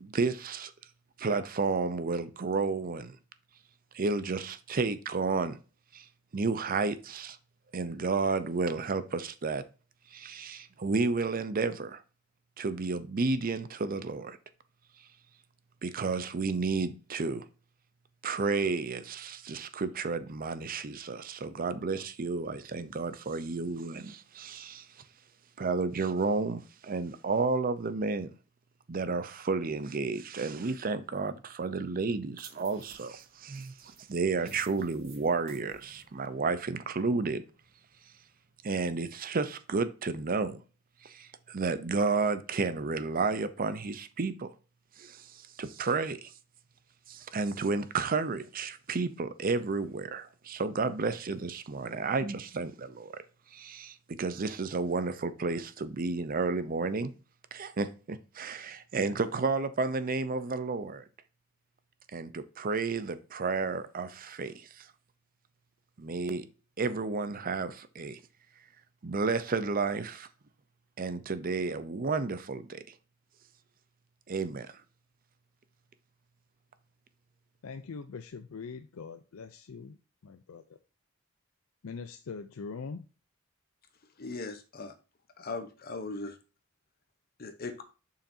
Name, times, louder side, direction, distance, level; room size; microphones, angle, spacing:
voice 1, 0.0-0.7 1.2-3.2 3.9-5.6 5.9-6.0 6.3-7.4 7.7-9.6 10.1-12.0 12.6-14.4 15.8-17.4 18.2-24.9 25.6-28.3 28.9-37.4 38.6-40.6 41.0-44.5 45.0-46.3 47.1-53.2 53.5-57.1 57.5-61.0 62.1-64.9 66.0-66.5 66.8-68.2 69.0-70.3 71.0-72.8 74.3-74.7, right 4 dB, 45° right, 0.6 m, -31 dB
sound 1, 32.4-38.6, right 3 dB, 70° right, 2.4 m, -55 dB
voice 2, 77.6-80.8 81.8-83.1, left 5 dB, 85° left, 0.5 m, -42 dB
voice 3, 84.2-84.9 85.4-86.4 87.4-87.8, left 3 dB, 45° left, 0.8 m, -38 dB
7.1 x 5.7 x 2.7 m
head